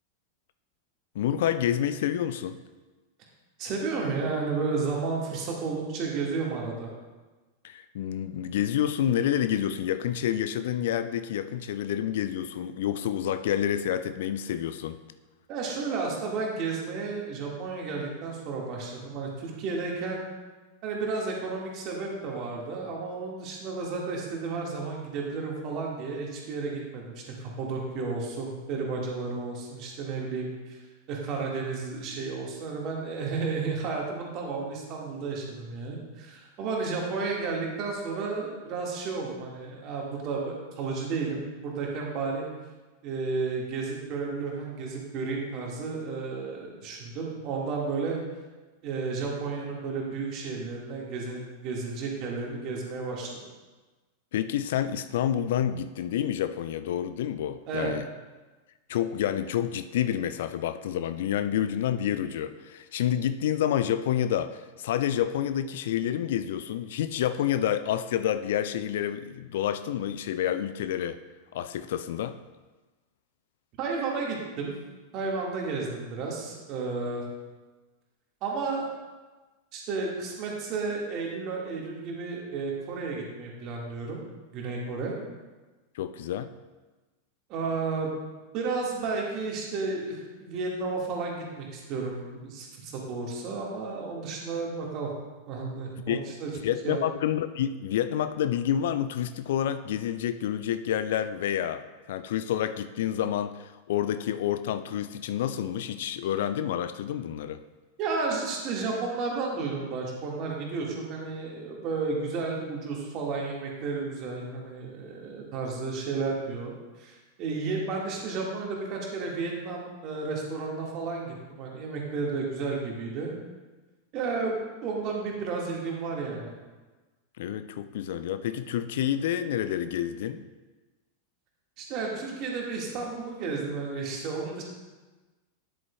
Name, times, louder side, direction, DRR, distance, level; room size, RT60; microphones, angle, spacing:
voice 1, 1.1-2.6 7.6-15.0 54.3-58.0 58.9-71.2 71.5-72.4 85.9-86.5 96.1-96.2 96.6-107.6 127.4-130.4, left 10 dB, 55° left, 12 dB, 0.3 m, -28 dB
voice 2, 3.6-6.9 15.5-20.3 20.8-30.8 31.1-42.5 43.0-48.2 48.8-53.4 57.7-57.9 73.8-74.7 75.1-77.2 78.4-78.9 79.7-84.2 84.5-85.2 87.5-88.1 88.5-95.1 95.5-96.5 96.8-97.0 108.0-123.3 124.1-126.5 131.8-134.6, right 4 dB, 40° right, -1 dB, 1.8 m, -32 dB
10.0 x 7.9 x 2.3 m, 1.2 s
figure-of-eight pair, 90°, 0 cm